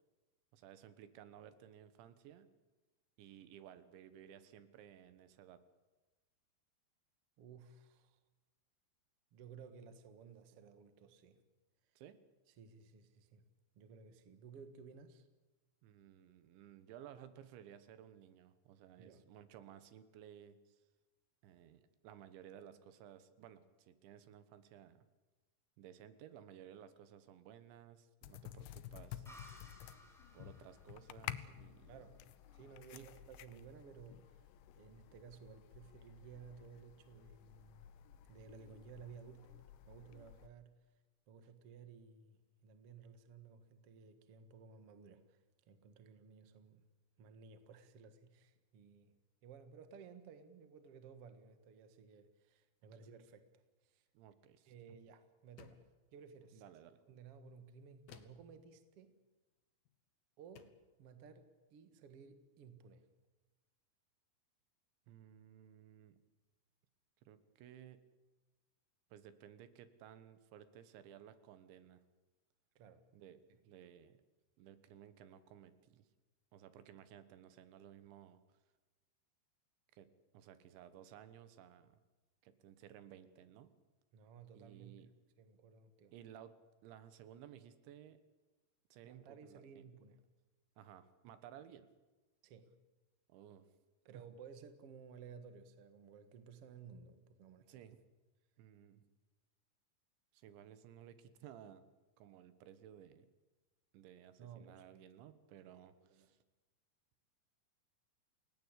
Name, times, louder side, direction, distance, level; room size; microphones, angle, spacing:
voice 1, 0.5-2.5 3.2-5.6 12.0-12.2 15.8-20.8 21.4-25.1 25.8-29.3 30.3-32.0 32.9-33.1 54.2-55.0 56.5-57.0 65.1-66.2 67.2-68.0 69.1-72.0 73.1-74.2 74.6-76.1 76.5-78.4 79.9-82.0 82.4-83.7 84.6-85.1 86.1-86.5 86.8-88.2 88.9-89.8 90.8-91.9 93.3-93.7 94.1-94.2 97.7-98.0 98.6-99.0 100.3-101.8 102.2-103.3 103.9-106.4, right 10 dB, 85° right, 3.6 m, -57 dB
voice 2, 7.4-8.2 9.3-11.4 11.9-12.0 12.6-13.5 13.7-15.3 19.0-19.2 31.9-32.2 32.5-34.5 34.8-37.9 38.3-39.6 39.9-40.7 41.3-46.8 47.2-53.5 53.8-54.1 54.7-56.6 57.1-59.2 60.4-63.1 72.8-73.1 73.5-73.6 84.1-85.0 85.4-86.1 89.0-90.2 92.4-92.7 94.1-97.7 104.4-104.8 105.7-106.3, right 6 dB, 55° right, 1.7 m, -57 dB
sound 1, 28.2-40.5, left 12 dB, 85° left, 3.2 m, -52 dB
sound 2, 29.3-32.8, equal, ahead, 5.1 m, -61 dB
sound 3, 55.6-56.0 58.1-58.5 59.8-60.0 60.5-60.9, left 9 dB, 65° left, 2.7 m, -59 dB
29.0 x 18.5 x 8.3 m
omnidirectional pair, 5.1 m